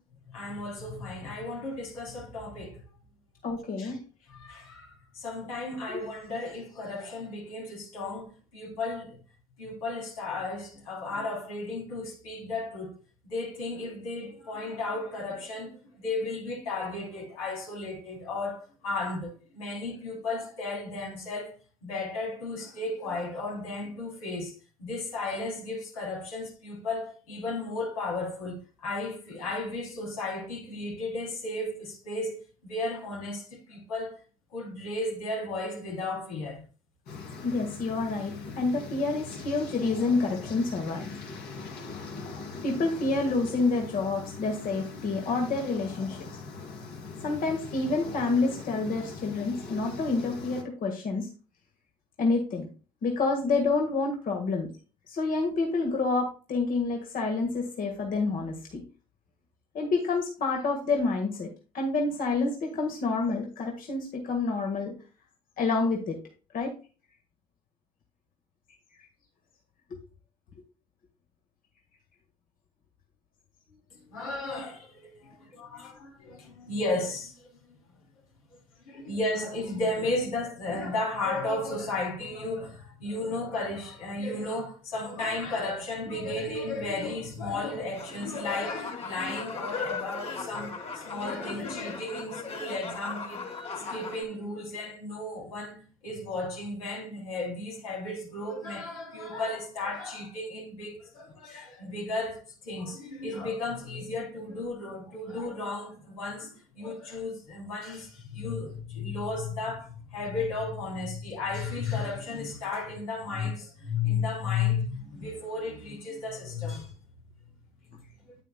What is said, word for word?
I'm also fine. I want to discuss a topic. Okay. Sometime I wonder if corruption becomes strong, people people start, are afraid to speak the truth. They think if they point out corruption, they will be targeted, isolated, or harmed. Many pupils tell themselves better to stay quiet or than to face. This silence gives corruption's pupil even more powerful. I, f- I wish society created a safe space where honest people could raise their voice without fear. Yes, you are right. And the fear is huge reason corruption survives. People fear losing their jobs, their safety, or their relationships. Sometimes even families tell their children not to interfere to questions anything because they don't want problems. So young people grow up thinking like silence is safer than honesty. It becomes part of their mindset. And when silence becomes normal, corruptions become normal along with it, right? Yes, yes, it damages the the heart of society. You you know, courage, uh, you know, sometimes corruption begin in very small actions like lying or about some small thing, cheating in school exam, keep skipping rules, and no one is watching. When ha- these habits grow, ma- people start cheating in big bigger things. It becomes easier to do ro- to do wrong once you choose once you lose the habit of honesty. I feel corruption start in the minds in the mind before it reaches the system.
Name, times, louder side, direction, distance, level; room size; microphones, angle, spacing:
voice 1, 0.3-2.8 3.8-4.0 4.3-9.2 9.6-12.9 13.2-21.5 21.8-34.2 34.5-36.6 73.9-77.8 78.5-78.6 78.8-93.5 93.8-116.9 117.9-118.3, left 3 dB, 85° left, 3.4 m, -34 dB
voice 2, 3.4-4.0 5.9-6.0 37.4-41.1 42.5-46.3 47.2-51.3 52.2-52.7 53.0-54.7 55.1-58.8 59.7-65.0 65.6-66.2 66.5-66.7, left 3 dB, 50° left, 1.7 m, -28 dB
sound 1, 37.1-50.6, left 4 dB, 65° left, 2.8 m, -41 dB
sound 2, 87.9-94.2, left 4 dB, 35° left, 2.6 m, -38 dB
9.1 x 8.9 x 2.2 m
hypercardioid pair, 60°, 18 cm